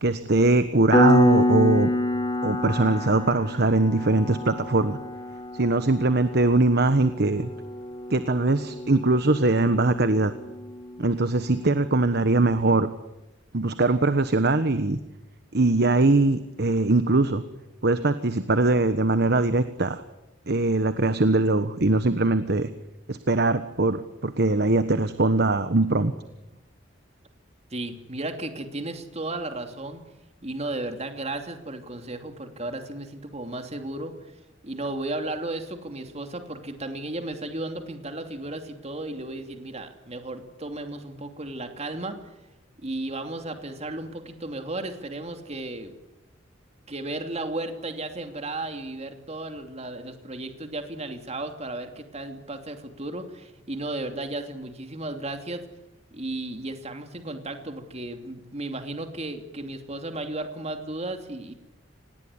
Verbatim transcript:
que esté curado o, o personalizado para usar en diferentes plataformas, sino simplemente una imagen que, que tal vez incluso sea en baja calidad. Entonces sí te recomendaría mejor buscar un profesional y, y ya ahí eh, incluso puedes participar de, de manera directa en eh, la creación del logo y no simplemente esperar por porque la I A te responda un prompt. Sí, mira que, que tienes toda la razón y no, de verdad gracias por el consejo porque ahora sí me siento como más seguro y no, voy a hablarlo de esto con mi esposa porque también ella me está ayudando a pintar las figuras y todo y le voy a decir, mira, mejor tomemos un poco la calma y vamos a pensarlo un poquito mejor, esperemos que, que ver la huerta ya sembrada y ver todos los proyectos ya finalizados para ver qué tal pasa el futuro y no, de verdad Yacen, muchísimas gracias. Y, y estamos en contacto porque me imagino que, que mi esposa me va a ayudar con más dudas y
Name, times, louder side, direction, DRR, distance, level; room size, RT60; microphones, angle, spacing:
voice 1, 0.0-1.9 2.4-5.0 5.5-7.5 8.1-10.3 11.0-12.9 13.5-15.0 15.5-17.4 17.8-20.0 20.5-22.7 23.1-26.1, right 2 dB, 60° right, 11 dB, 1.3 m, -21 dB
Piano, 0.9-11.3, left 1 dB, 25° left, 1.9 m, -27 dB
voice 2, 27.7-30.0 30.4-34.1 34.6-42.2 42.8-45.9 46.9-55.7 56.1-61.5, right 2 dB, 35° right, 6 dB, 2.8 m, -34 dB
26.0 x 20.0 x 9.8 m, 0.96 s
head